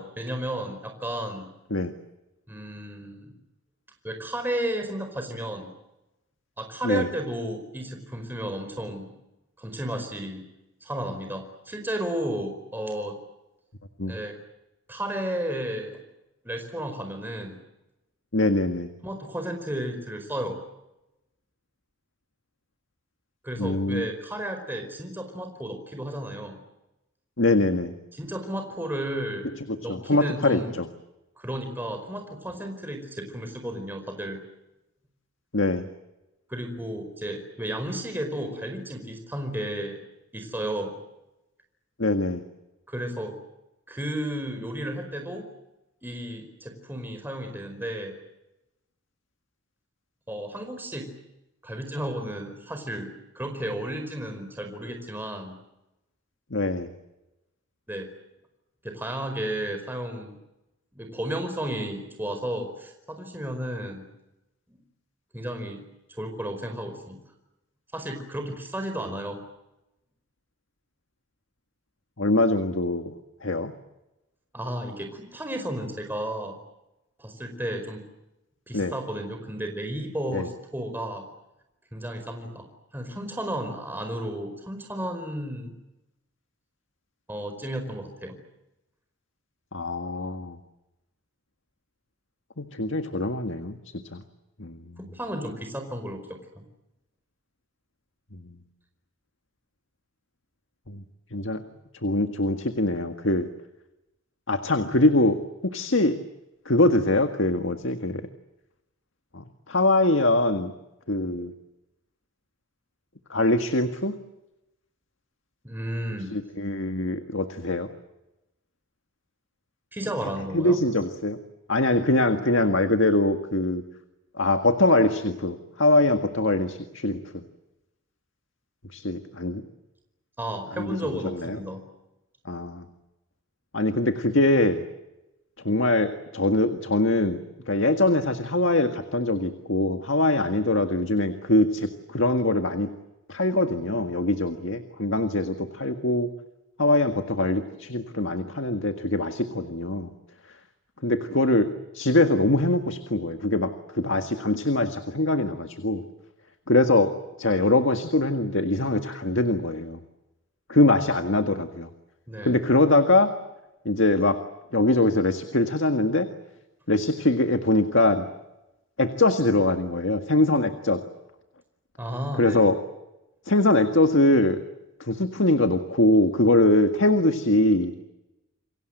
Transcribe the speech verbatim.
왜냐면 약간 네. 음 왜 카레 생각하시면 아 카레 할 네. 때도 이 제품 쓰면 엄청 감칠맛이 살아납니다. 실제로 어 음. 예 카레 레스토랑 가면은 네네네. 토마토 컨센트레이트를 써요. 그래서 음. 왜 카레 할 때 진짜 토마토 넣기도 하잖아요. 네네네. 진짜 토마토를 그쵸, 그쵸. 토마토 넣기는 카레 좀 있죠. 그러니까 토마토 컨센트레이트 제품을 쓰거든요, 다들. 네. 그리고 이제 왜 양식에도 갈비찜 비슷한 게 있어요. 네네. 그래서 그 요리를 할 때도 이 제품이 사용이 되는데 어 한국식 갈비찜하고는 사실 그렇게 어울릴지는 잘 모르겠지만 네. 네. 이렇게 다양하게 사용 범용성이 좋아서 사 두시면은 굉장히 좋을 거라고 생각하고 있습니다. 사실 그렇게 비싸지도 않아요. 얼마 정도 해요? 아 이게 쿠팡에서는 제가 봤을 때 좀 네. 비싸거든요. 근데 네이버 네. 스토어가 굉장히 쌉니다. 한 삼천 원 안으로 삼천 원 어 쯤이었던 것 같아요. 아. 그럼 굉장히 저렴하네요, 진짜. 음. 쿠팡은 좀 비쌌던 걸로 기억해요. 음. 음. 굉장히 좋은 좋은 팁이네요. 그 아 참 그리고 혹시 그거 드세요? 그 뭐지? 그 어 하와이안 그 갈릭 슈림프? 음. 혹시 그거 드세요? 피자 해 말하는 해 건가요? 드신 적 있어요? 아니, 아니 그냥 그냥 말 그대로 그 아 버터 갈릭 슈림프. 하와이안 버터 갈릭 슈 슈림프. 혹시 안 아 해 안 본 적은 드셔보셨나요? 없습니다. 아. 아니 근데 그게 정말 저는 저는 그러니까 예전에 사실 하와이를 갔던 적이 있고 하와이 아니더라도 요즘엔 그 제 그런 거를 많이 팔거든요. 여기저기에 관광지에서도 팔고 하와이안 버터 갈릭 슈림프를 많이 파는데 되게 맛있거든요. 근데 그거를 집에서 너무 해 먹고 싶은 거예요. 그게 막 그 맛이 감칠맛이 자꾸 생각이 나 가지고 그래서 제가 여러 번 시도를 했는데 이상하게 잘 안 되는 거예요. 그 맛이 안 나더라고요. 근데 네. 그러다가 이제 막 여기저기서 레시피를 찾았는데 레시피에 보니까 액젓이 들어가는 거예요. 생선 액젓. 아 네. 그래서 생선 액젓을 두 스푼인가 넣고 그거를 태우듯이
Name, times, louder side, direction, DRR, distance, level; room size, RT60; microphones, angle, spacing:
voice 1, 0.0-1.5 2.5-3.3 4.0-5.7 6.6-9.1 9.6-10.4 10.8-13.2 14.1-14.4 14.9-16.0 16.4-17.6 19.0-20.6 23.4-26.6 28.1-29.5 29.8-30.8 31.4-34.4 36.5-40.0 40.3-40.9 42.9-43.4 43.9-45.5 46.0-48.2 50.3-51.1 51.6-55.5 57.9-58.1 58.8-60.4 60.9-64.1 64.7-64.8 65.3-67.2 67.9-69.4 74.5-76.6 77.2-78.0 78.7-81.3 81.9-82.7 82.9-85.7 87.3-88.4 95.0-96.2 96.5-96.6 115.6-116.4 119.9-120.8 130.4-131.8 162.3-162.6 172.0-172.7, right 1 dB, 10° right, 5 dB, 4.8 m, -33 dB
voice 2, 18.3-18.9 23.6-24.0 27.4-27.9 29.7-30.9 35.5-35.9 42.0-42.4 56.5-56.9 72.2-73.0 73.4-73.7 78.7-78.9 80.3-80.5 89.7-90.6 92.6-94.2 94.6-95.0 98.3-98.5 100.9-101.0 101.3-101.6 102.0-103.5 104.5-105.3 105.7-106.2 106.7-108.2 109.3-110.7 111.1-111.5 113.3-114.2 116.3-117.9 120.5-121.4 121.7-123.8 124.4-127.4 128.9-129.6 130.8-131.0 131.2-131.6 132.5-132.9 133.7-134.8 135.6-137.4 137.7-142.9 143.3-146.3 146.8-150.1 151.0-151.7 151.9-156.0 156.7-157.1 157.4-160.0 160.7-161.9 162.4-163.3 163.9-164.4 164.7-166.3 166.9-168.3 169.0-171.0 172.4-172.7 173.5-174.6 175.0-178.0, left 2 dB, 70° left, 7 dB, 1.8 m, -23 dB
29.0 x 24.0 x 7.9 m, 0.93 s
head